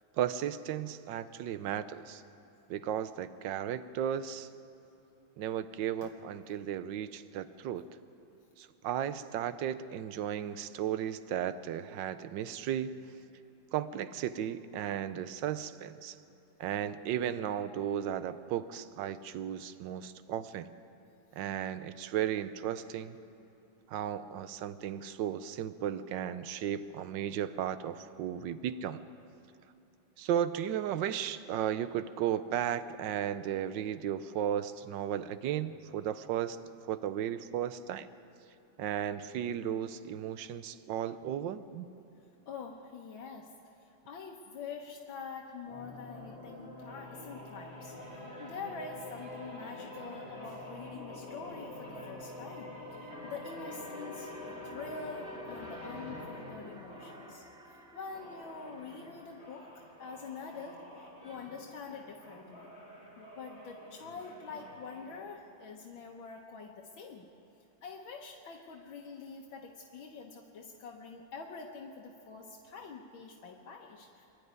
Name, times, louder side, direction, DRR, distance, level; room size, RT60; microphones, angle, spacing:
voice 1, 0.2-2.2 2.7-4.5 5.4-7.9 8.6-13.0 13.7-16.2 16.6-20.7 21.4-23.2 23.9-29.0 30.2-36.6 36.9-38.1 38.8-41.9, right 10 dB, 70° right, 13 dB, 1.4 m, -35 dB
voice 2, 42.5-43.5 43.8-60.8 61.2-62.7 63.2-67.3 67.8-74.2, left 5 dB, 75° left, 1 dB, 1.9 m, -46 dB
sound 1, 45.7-57.3 58.0-65.1, left 1 dB, 15° left, 4.8 m, -46 dB
Space Shuttle, 53.1-60.3, equal, 5° right, 0.5 m, -55 dB
24.5 x 11.5 x 9.6 m, 2.9 s
omnidirectional pair, 2.2 m